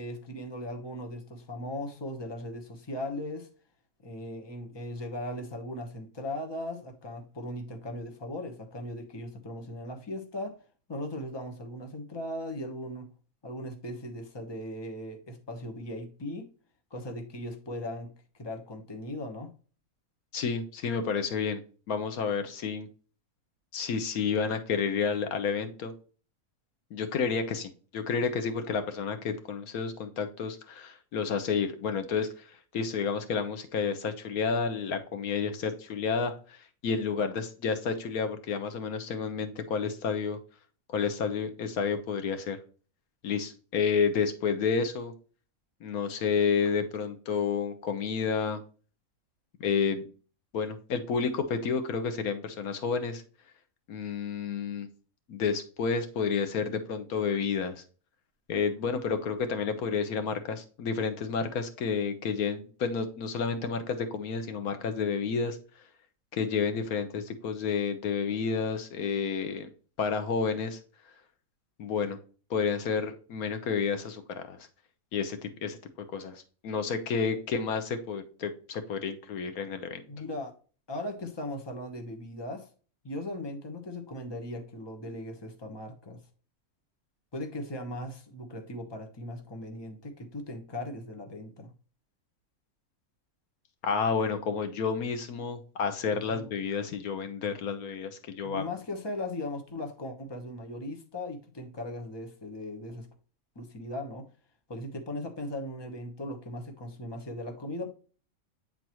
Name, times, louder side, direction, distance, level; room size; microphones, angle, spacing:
voice 1, 0.0-3.5 4.0-10.6 10.9-13.1 13.4-16.5 16.9-19.5 77.3-77.4 80.1-80.5 80.9-82.7 83.0-86.2 87.3-91.7 96.3-96.5 98.4-103.1 103.5-104.3 104.7-107.9, left 1 dB, 20° left, 1.0 m, -38 dB
voice 2, 20.3-21.6 21.9-22.9 23.7-25.9 26.9-40.4 40.9-42.6 43.2-45.1 45.8-48.6 49.6-50.0 50.5-53.2 53.9-54.9 55.3-57.8 58.5-65.6 66.3-69.7 70.0-70.8 71.8-72.2 72.5-74.2 74.5-74.6 75.1-75.8 76.1-80.0 93.8-98.6, left 5 dB, 85° left, 1.4 m, -30 dB
8.8 x 3.9 x 3.0 m
omnidirectional pair, 1.5 m